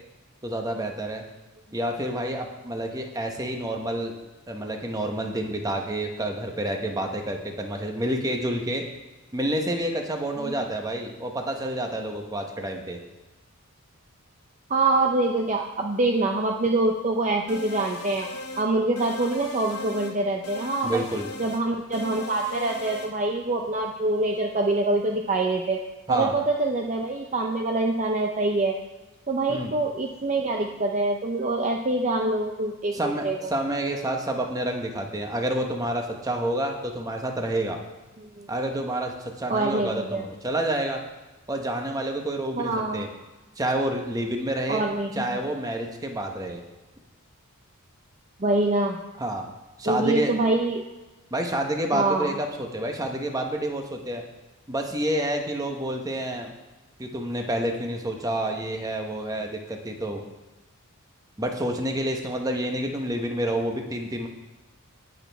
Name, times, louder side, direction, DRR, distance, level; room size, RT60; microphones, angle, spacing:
voice 1, 0.4-1.2 1.7-4.1 4.5-8.8 9.3-13.0 20.8-21.3 26.1-26.3 29.5-29.7 32.9-37.8 38.5-41.0 41.5-43.1 43.6-44.8 45.1-46.6 49.2-49.4 49.8-50.3 51.3-54.2 54.7-56.5 57.0-60.2 61.4-64.3, right 1 dB, 15° right, 3 dB, 1.0 m, -28 dB
voice 2, 14.7-18.3 18.6-21.0 21.4-25.8 26.1-28.8 29.3-33.5 38.2-38.5 39.5-40.3 42.6-43.1 44.7-45.2 48.4-49.0 49.9-50.8 51.9-52.3, right 2 dB, 35° right, 2 dB, 0.6 m, -25 dB
sound 1, 17.5-18.7 19.0-20.2 20.4-21.6 21.9-23.1, left 2 dB, 75° left, 1.7 m, -38 dB
17.5 x 6.2 x 3.5 m, 1.1 s
head